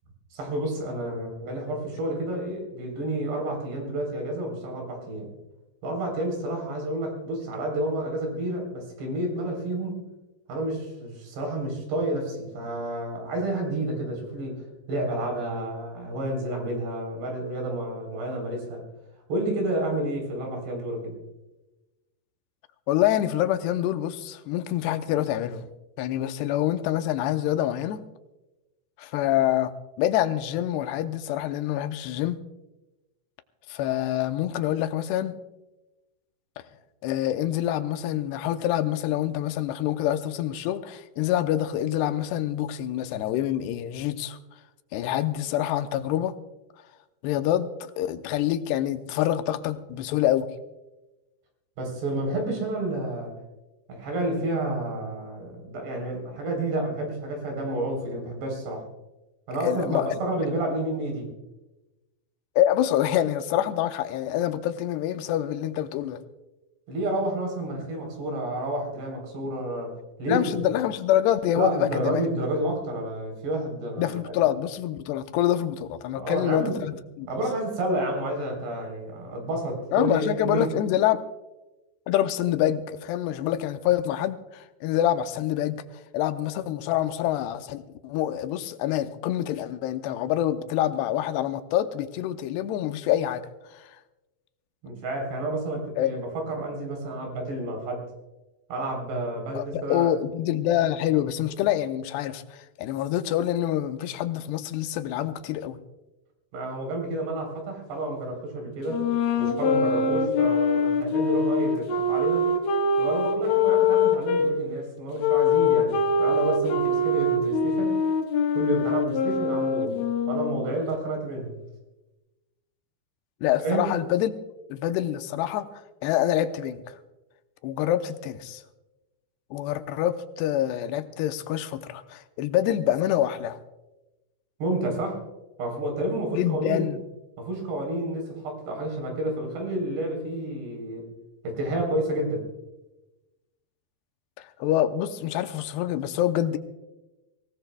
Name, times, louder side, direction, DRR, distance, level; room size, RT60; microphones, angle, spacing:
voice 1, 0.3-5.3 5.8-10.0 10.5-18.8 19.3-21.2 51.8-53.4 53.9-58.8 59.5-61.3 66.9-69.9 70.2-70.6 71.6-74.5 76.2-76.8 77.3-80.7 94.8-98.0 98.7-100.1 106.5-109.0 109.4-112.5 113.0-118.0 118.5-120.0 120.3-121.5 123.6-123.9 134.6-135.2 135.6-136.9 137.4-141.1 141.4-142.4, right 1 dB, 75° right, 2 dB, 5.7 m, -30 dB
voice 2, 22.9-25.7 26.0-28.0 29.0-29.7 30.0-32.4 33.7-35.3 37.0-44.4 44.9-46.3 47.2-50.5 59.6-60.1 62.6-66.2 70.3-72.2 74.0-77.3 79.9-81.2 82.1-85.8 86.1-93.4 96.0-96.1 99.5-105.8 123.4-124.3 124.7-125.7 126.0-127.0 127.6-128.6 129.5-133.6 136.3-137.0 144.6-146.6, left 12 dB, 85° left, 9 dB, 2.8 m, -26 dB
sound 1, 108.9-114.5 115.2-120.7, left 3 dB, 65° left, 2.8 m, -23 dB
24.0 x 17.5 x 2.3 m, 1.0 s
omnidirectional pair, 4.8 m